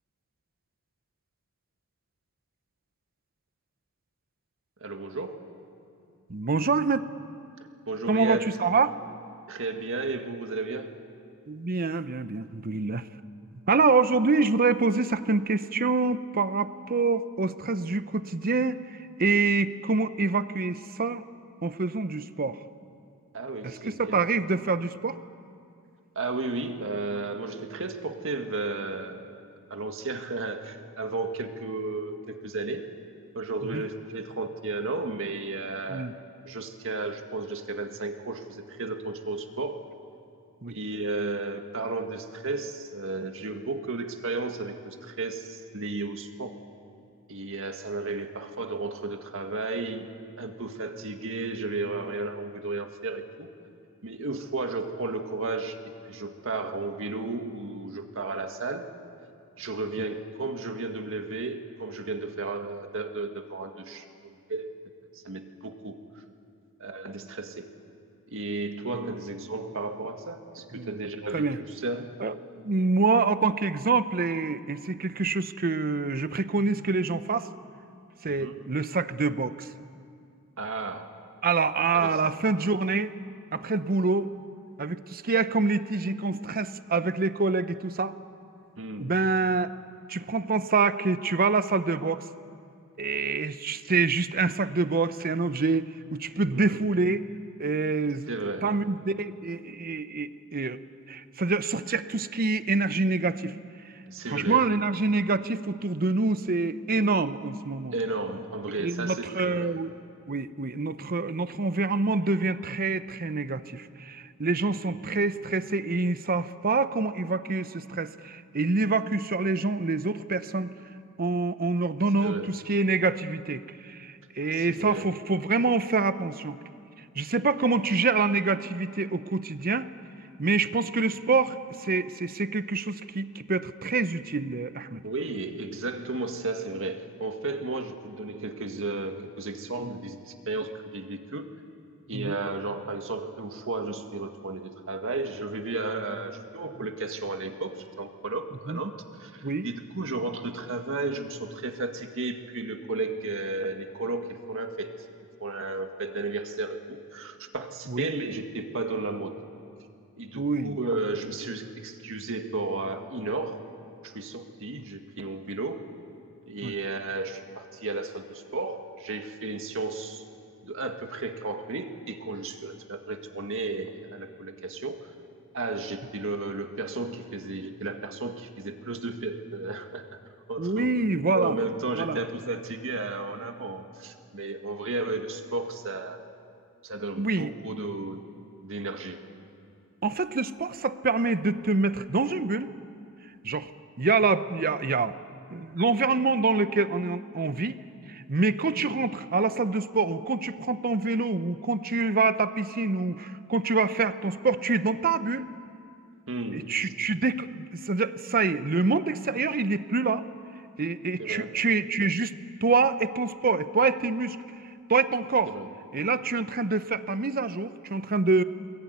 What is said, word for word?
Allô, bonjour. Bonjour Ahmed, Bonjour comment Riyad. vas-tu, ça va? Très bien, et vous, vous allez bien? Bien, bien, bien, alhamdoulilah. Alors aujourd'hui, je voudrais poser certaines questions par rapport au stress du quotidien et comment évacuer ça en faisant du sport. Ah oui, Est-ce que c'est ça bien. t'arrive de faire du sport? Ah oui, oui. Euh, moi, j'étais très sportive euh, à l'ancien, avant quelques, quelques années. Aujourd'hui, Oui, j'ai j'ai trente et un ans, mais euh, oui, jusqu'à, je pense, jusqu'à vingt-cinq ans, je faisais très attention au sport. oui, Et euh, parlant de stress, euh, j'ai eu beaucoup d'expérience avec le stress lié au sport. Et euh, ça m'arrivait parfois de rentrer de travail un peu fatigué, j'avais rien envie de rien faire et tout. Mais une fois je prends le courage et puis je pars en vélo ou je pars à la salle, je reviens comme je viens de me lever, comme je viens de faire un- d'a- de- d'avoir un douche. Donc euh, ça m'aide beaucoup à déstresser. Et toi, tu as oui. des exemples par rapport à ça? Est-ce que tu as déjà Très bien. vécu ça? Euh, Moi, en tant qu'exemple, et, et c'est quelque chose que je préconise que les gens fassent, c'est Mhm. le sac de boxe. Ah, Alors, ah oui, à la c'est fin de journée, après le boulot, avec tout ce qu'il y a comme litige et comme stress avec les collègues et tout ça, hmm. ben, tu prends ton sac et tu vas à la salle de boxe. Et c'est juste un sac de boxe, c'est un objet où tu peux te Hmm. défouler, et C'est vrai. t'amuser et, et- et- et- c'est-à-dire sortir tout ce qui est énergie négative. C'est Franchement, vrai. l'énergie négative autour de nous, c'est énorme en ce moment. Énorme, en vrai, Et ça c'est notre, très euh, vrai. oui, oui, oui, notre, notre environnement devient très, très négatif. Les gens sont très stressés et ils ne savent pas comment évacuer ce stress. Et ils l'évacuent sur les gens, les autres personnes, en, en leur C'est donnant tout vrai. ce qui est négativité. Et C'est ça, il faut, vrai. faut vraiment faire attention. Je ne sais pas comment tu gères la négativité au quotidien, mais je pense que le sport, c'est, c'est, c'est quelque chose qui, qui peut être très utile, euh, Ahmed. Oui, exactement ça, c'est vrai. En fait, moi, je peux te donner quelques, euh, quelques exemples des expériences que j'ai vécues. Et Mhm. euh, genre, par exemple, une fois, je suis retourné du travail. Je vivais, à- je vivais en colocation à l'époque. J'étais en coloc à Mhm. Nantes. Et Oui, du coup, je rentre du travail, je me sens très fatigué. Et puis, le collègue, euh, les colocs, ils font la fête. Ils font la fête d'anniversaire et tout. Je participais, oui, mais j'étais pas dans la mode. Et du oui. coup, euh, je me suis excusé pour euh, une heure. Je suis sorti, j'ai pris mon vélo Oui. et euh, je suis parti à la salle de sport. J'ai fait une séance de à peu près quarante minutes. Et quand je suis ret- retourné à la colocation, ah, j'étais le, le personne qui faisait, j'étais la personne qui faisait plus de fêtes euh, entre nous. Oui, Et en voilà, même temps, j'étais un voilà. peu fatigué euh, en avant. Mais en vrai, ouais, le sport, ça, ça donne Oui, beaucoup de, d'énergie. en fait, le sport, ça te permet de te mettre dans une bulle. Genre, il y a la, il y a, il y a l'environnement dans lequel on, est en- on vit, mais quand tu rentres à la salle de sport ou quand tu prends ton vélo ou quand tu vas à ta piscine ou quand tu vas faire ton sport, tu es dans ta bulle et Hmm, tu, tu déco- c'est-à-dire, ça y est, le monde extérieur, il n'est plus là et, et c'est tu, vrai, tu es, tu es juste toi et ton sport, et toi et tes muscles, toi et ton c'est corps. vrai. Et là, tu es en train de faire ta mise à jour, tu es en train de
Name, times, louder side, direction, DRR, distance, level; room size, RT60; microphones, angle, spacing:
voice 1, 4.8-5.5 7.9-8.5 9.5-10.9 23.3-24.2 26.2-29.4 29.7-32.8 33.3-36.2 36.4-39.8 40.7-46.6 47.3-50.1 50.4-53.5 54.0-55.8 56.1-58.9 59.6-64.7 65.1-66.2 66.8-67.7 68.3-71.5 71.8-72.2 78.3-78.5 80.6-81.1 81.9-82.4 88.8-89.1 96.5-96.9 98.3-98.7 104.1-104.7 107.9-109.9 114.7-115.1 122.2-122.6 124.5-125.1 135.0-141.5 142.1-154.9 155.4-159.3 160.2-163.6 164.0-165.8 166.5-170.2 170.6-175.0 175.5-180.1 180.5-180.9 181.3-186.2 186.8-188.3 188.6-189.2 198.7-198.8 206.3-206.9 211.2-211.6 215.5-215.7, right 3 dB, 65° right, 6 dB, 1.9 m, -33 dB
voice 2, 6.3-7.0 8.1-9.0 11.5-13.0 13.7-18.8 19.2-21.2 21.6-22.6 23.6-25.2 33.7-33.8 35.9-36.1 40.6-40.7 69.1-69.2 70.7-71.0 71.3-71.6 72.2-77.5 78.2-79.7 81.4-83.1 83.5-84.3 84.8-88.1 89.0-89.7 90.1-92.2 93.0-97.2 97.6-98.3 98.6-100.8 101.1-103.5 104.3-107.9 108.8-109.9 110.3-120.7 121.2-126.6 127.2-129.9 130.4-135.0 142.1-142.4 148.7-148.8 149.4-149.7 157.9-158.1 160.4-160.8 166.6-166.7 180.6-181.6 182.0-182.2 187.2-187.5 190.0-192.7 193.4-193.7 194.0-195.2 195.5-197.8 198.1-205.5 206.5-210.3 210.8-212.3 212.6-214.4 214.9-215.5 215.9-218.4, right 4 dB, 45° right, 13 dB, 0.8 m, -26 dB
25.5 x 21.5 x 9.5 m, 2.4 s
head